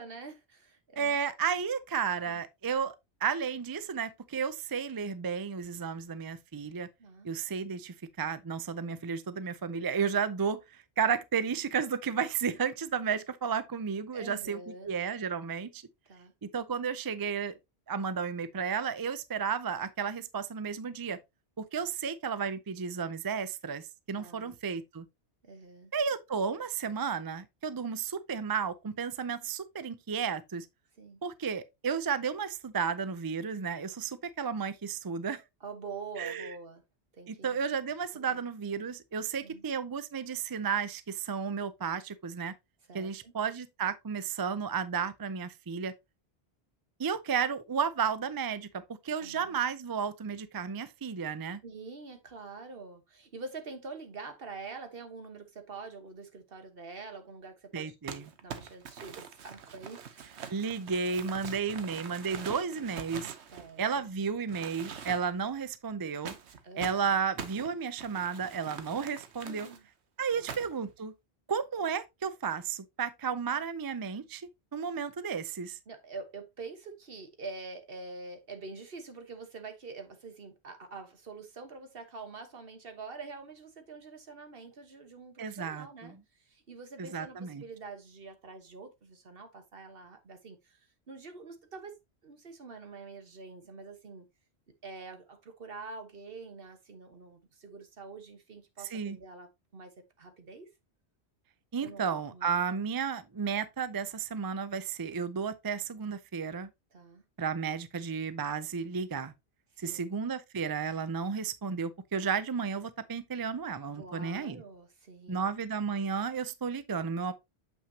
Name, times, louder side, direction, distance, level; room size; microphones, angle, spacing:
voice 1, 0.0-1.2 2.3-2.4 7.0-7.3 14.1-15.0 16.0-16.3 21.8-21.9 24.2-24.6 25.4-25.9 31.0-31.2 35.6-36.8 37.1-37.6 38.2-38.4 39.4-39.6 42.9-43.3 49.2-49.6 51.6-60.4 63.5-64.1 66.6-67.2 69.4-69.9 70.3-70.6 75.9-90.8 91.1-92.0 92.2-94.3 94.8-100.7 101.8-102.6 106.9-107.2 109.7-110.1 113.9-115.5, right 4 dB, 60° right, 1.4 m, -46 dB
voice 2, 1.0-2.9 3.2-6.9 7.2-15.8 16.5-17.6 17.9-21.2 21.6-25.0 25.9-30.7 31.2-35.4 36.2-36.5 37.3-42.5 42.9-45.9 47.0-51.6 57.7-58.3 60.5-63.3 63.8-66.3 66.7-69.7 70.2-71.1 71.5-75.8 85.4-86.2 87.0-87.6 98.9-99.2 101.7-106.7 107.4-109.3 109.8-114.6 115.3-117.3, right 6 dB, 40° right, 0.3 m, -33 dB
Crumpling crinkling, 58.1-64.1 64.5-65.5 66.3-69.8 70.5-70.9, right 7 dB, 80° right, 1.1 m, -44 dB
7.2 x 5.8 x 2.7 m
omnidirectional pair, 1.1 m